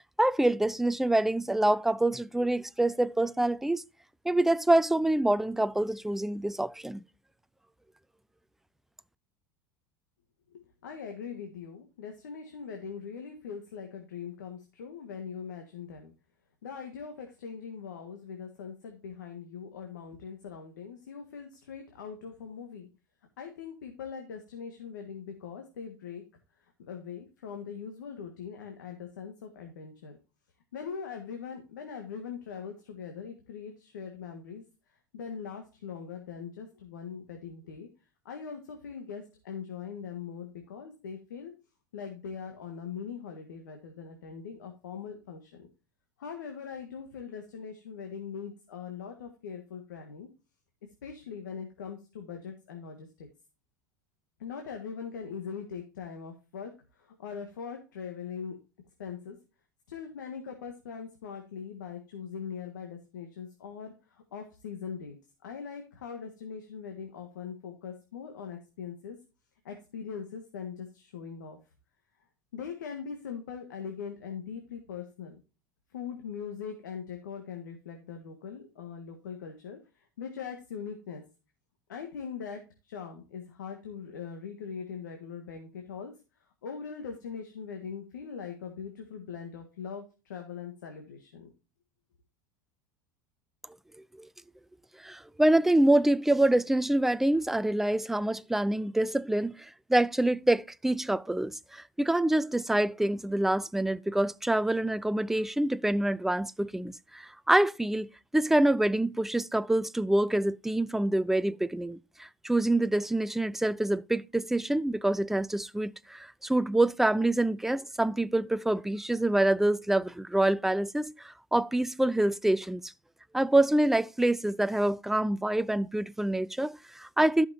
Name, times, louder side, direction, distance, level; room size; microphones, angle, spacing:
voice 1, 0.2-3.8 4.3-7.0 95.0-99.5 99.9-122.9 123.3-127.5, right 1 dB, 5° right, 0.4 m, -26 dB
voice 2, 10.5-16.1 16.6-22.9 23.4-26.2 26.9-30.2 30.7-34.6 35.1-37.9 38.2-41.5 41.9-45.6 46.2-50.3 51.0-53.3 54.4-56.7 57.0-58.6 59.0-59.4 59.9-63.9 64.3-65.2 65.4-69.2 69.6-71.6 72.5-75.4 75.9-79.8 80.2-81.2 81.9-86.1 86.6-91.5, left 6 dB, 80° left, 1.5 m, -41 dB
14.0 x 5.8 x 2.7 m
hypercardioid pair, 90°, 10 cm